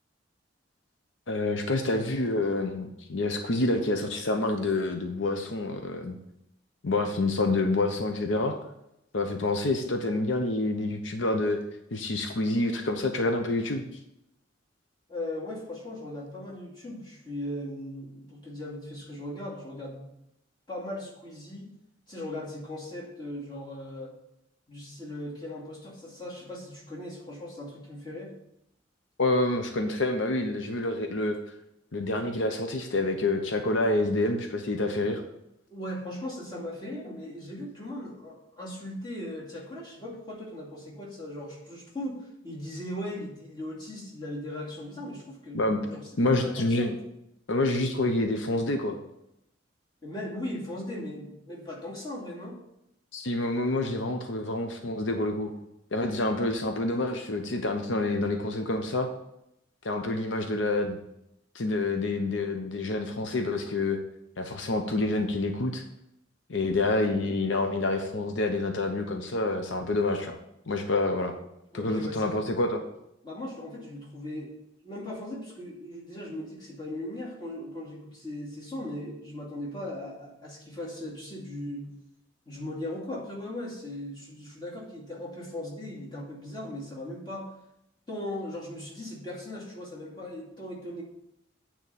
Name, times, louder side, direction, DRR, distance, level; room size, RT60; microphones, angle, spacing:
voice 1, 1.3-6.2 6.8-8.5 9.1-11.6 11.9-13.8 29.2-31.4 31.9-35.2 45.5-47.0 47.5-49.0 53.1-55.5 55.9-59.1 59.8-61.0 61.5-64.0 64.4-65.8 66.5-70.4 70.7-71.3 71.7-72.8, left 2 dB, 80° left, 4 dB, 0.8 m, -27 dB
voice 2, 15.1-20.1 20.7-21.7 22.1-24.1 24.7-28.3 35.7-46.9 50.0-52.6 71.7-72.4 73.2-74.6 74.8-81.9 82.5-87.5 88.1-91.0, left 1 dB, 25° left, -4 dB, 2.4 m, -38 dB
9.2 x 3.7 x 6.9 m, 0.82 s
head